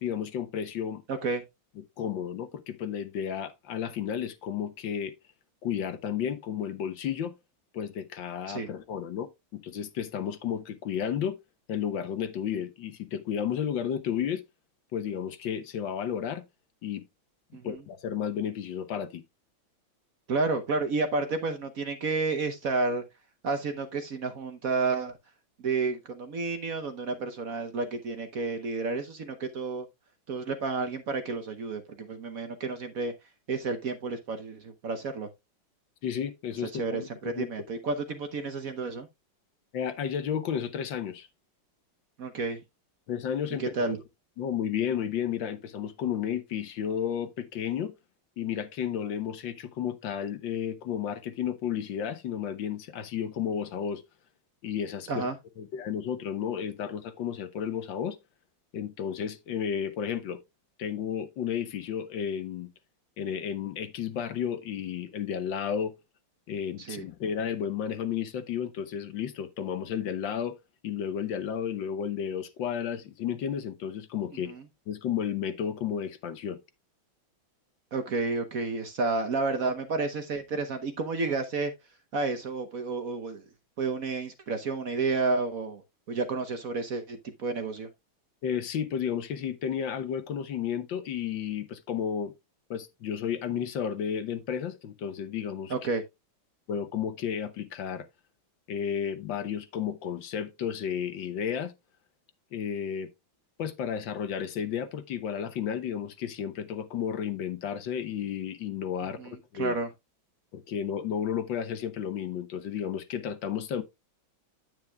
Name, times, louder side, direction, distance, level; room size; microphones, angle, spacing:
voice 1, 0.0-1.0 1.8-5.1 5.6-7.3 7.7-11.4 11.7-14.4 14.9-16.4 16.8-17.0 17.6-19.2 36.0-37.1 37.3-37.5 39.7-41.3 43.1-44.0 44.4-47.9 48.4-54.0 54.6-55.3 55.6-58.2 58.7-60.4 60.8-62.7 63.2-65.9 66.5-70.6 70.8-74.5 74.9-76.6 88.4-92.3 92.7-95.7 96.7-98.1 98.7-101.7 102.5-103.1 103.6-109.8 110.5-113.8, left 8 dB, 70° left, 1.6 m, -32 dB
voice 2, 1.1-1.4 8.5-8.7 17.5-17.8 20.3-23.0 23.4-25.2 25.6-29.9 30.3-33.1 33.5-35.3 36.6-39.1 42.2-42.6 43.6-44.0 55.1-55.4 66.8-67.0 74.4-74.6 77.9-81.7 82.1-83.4 83.8-85.8 86.1-87.9 95.7-96.0 109.0-109.9, right 3 dB, 55° right, 1.2 m, -31 dB
9.3 x 9.2 x 2.2 m
omnidirectional pair, 2.2 m